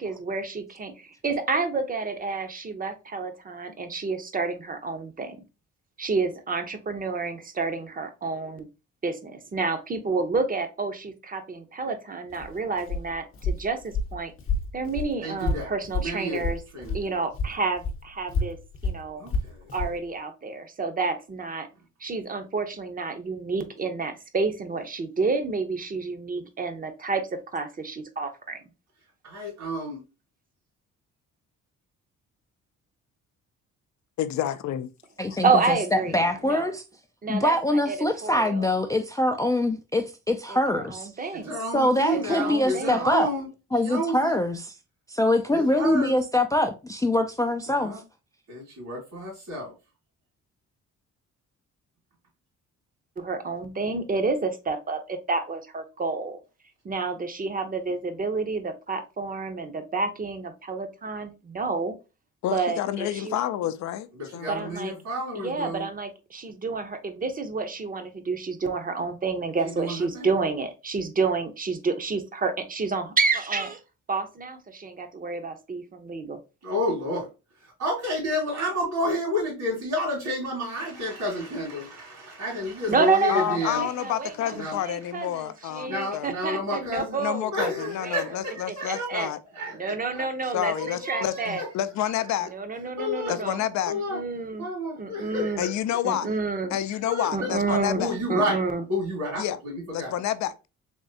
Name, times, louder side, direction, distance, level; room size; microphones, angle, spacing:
voice 1, 0.0-5.4 6.0-8.7 9.0-14.3 14.7-16.6 16.9-18.6 18.8-19.2 19.7-21.7 22.0-27.3 27.5-28.6 35.4-36.7 37.2-38.0 38.2-38.7 40.5-41.5 42.1-43.0 53.2-56.4 56.8-61.9 62.5-63.3 64.5-64.9 65.4-73.8 74.1-76.4 82.9-87.5 88.0-88.2 88.8-89.3 89.7-91.6 92.5-93.6 93.9-94.6 95.0-95.6 96.0-96.8 97.3-98.8, right 4 dB, 30° right, 0.7 m, -29 dB
Walk footsteps, 12.3-17.1 17.3-20.0, left 3 dB, 45° left, 0.8 m, -30 dB
voice 2, 15.2-15.7 16.0-16.4 16.7-17.2 19.2-19.7 29.2-30.0 36.0-36.3 41.3-43.5 43.8-44.4 45.5-46.2 47.7-48.0 48.5-49.7 64.1-65.9 69.6-70.3 76.6-77.3 77.6-83.9 84.5-84.8 85.9-87.2 87.5-89.3 89.5-90.2 90.6-91.7 93.0-93.4 93.9-94.2 94.6-95.7 97.1-98.6 98.9-100.1, equal, 65° right, 2.1 m, -30 dB
voice 3, 34.2-34.9 35.3-35.4 62.4-64.1 64.3-64.7 83.3-86.3 87.2-89.4 90.5-92.5 93.3-93.9 95.6-96.3 96.7-98.1 99.4-99.6 99.9-100.7, left 11 dB, 65° left, 0.5 m, -29 dB
voice 4, 35.2-36.8 37.3-41.1 41.7-43.3 43.7-44.6 45.1-47.9, left 1 dB, 10° left, 0.3 m, -24 dB
3.5 x 3.1 x 2.7 m
cardioid pair, 90°, 30 cm